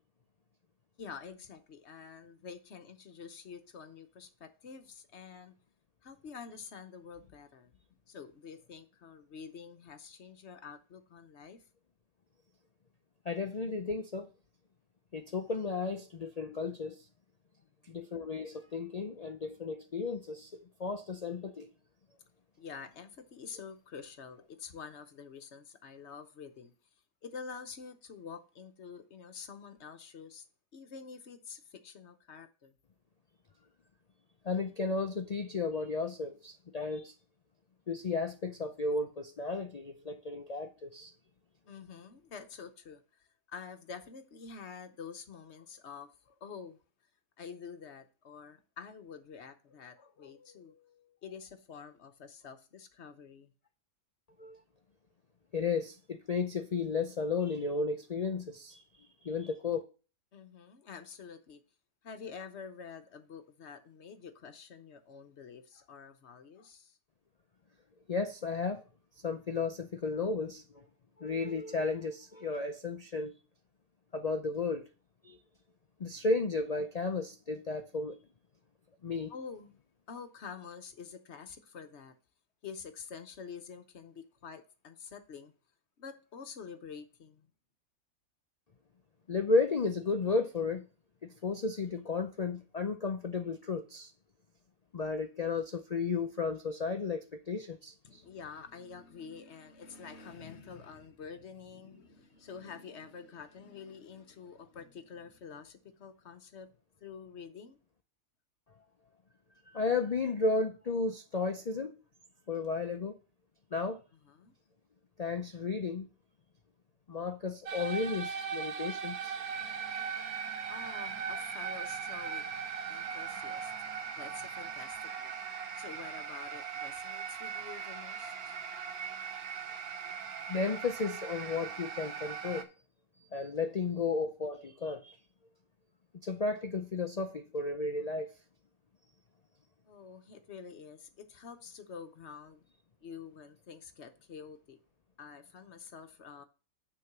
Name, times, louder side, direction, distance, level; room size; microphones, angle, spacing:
voice 1, 1.0-5.5 6.0-7.8 8.1-11.6 17.9-18.0 22.6-26.7 27.2-30.4 30.7-32.7 41.7-46.8 47.4-53.5 60.3-61.6 62.0-67.0 79.3-79.7 80.1-82.1 82.6-85.5 86.0-87.5 98.0-106.7 107.0-107.8 114.3-114.5 120.7-122.5 122.9-123.9 124.2-125.3 125.8-128.6 139.8-142.6 143.0-144.8 145.2-146.4, left 6 dB, 55° left, 1.0 m, -48 dB
voice 2, 13.3-14.3 15.1-17.1 17.9-21.7 34.4-37.1 37.9-41.1 54.4-54.6 55.5-59.8 68.1-68.8 69.2-70.8 71.2-73.3 74.1-74.8 75.2-75.4 76.0-78.2 79.0-79.3 89.3-90.8 91.2-94.1 94.9-98.2 109.7-111.9 112.5-113.2 113.7-114.0 115.2-116.1 117.1-119.4 130.5-132.7 133.2-135.2 136.1-138.3, left 4 dB, 80° left, 0.3 m, -33 dB
sound 1, 117.7-132.6, right 7 dB, 80° right, 1.4 m, -39 dB
9.5 x 3.8 x 5.9 m
omnidirectional pair, 1.5 m